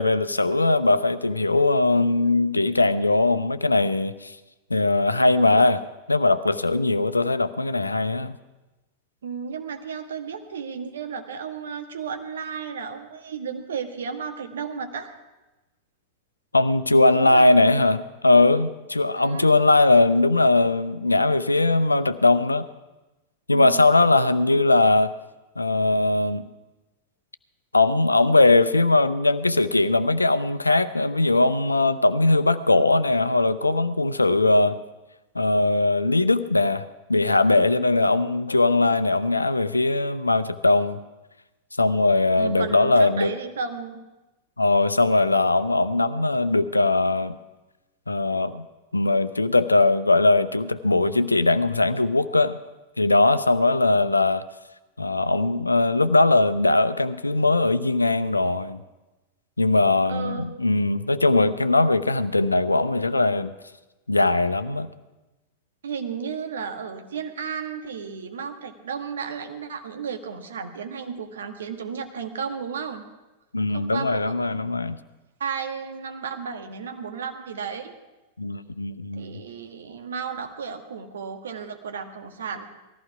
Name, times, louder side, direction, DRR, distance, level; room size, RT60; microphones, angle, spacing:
voice 1, 0.0-4.3 4.7-5.8 6.1-8.3 16.5-22.7 23.5-25.1 25.6-26.5 27.7-34.8 35.3-36.8 37.1-41.0 41.8-43.3 44.6-47.4 48.1-48.7 48.9-52.6 53.0-54.4 55.0-58.8 59.6-63.5 64.1-64.9 73.5-75.0 78.4-79.4, left 2 dB, 80° left, 14 dB, 0.6 m, -20 dB
voice 2, 9.2-15.1 17.1-17.6 19.2-19.6 23.5-23.9 42.4-44.0 45.0-45.3 60.1-60.4 65.8-73.1 73.7-74.3 75.4-77.9 79.1-82.7, right 6 dB, 65° right, 6 dB, 1.5 m, -33 dB
19.0 x 14.5 x 4.8 m, 1.1 s
figure-of-eight pair, 90°, 0 cm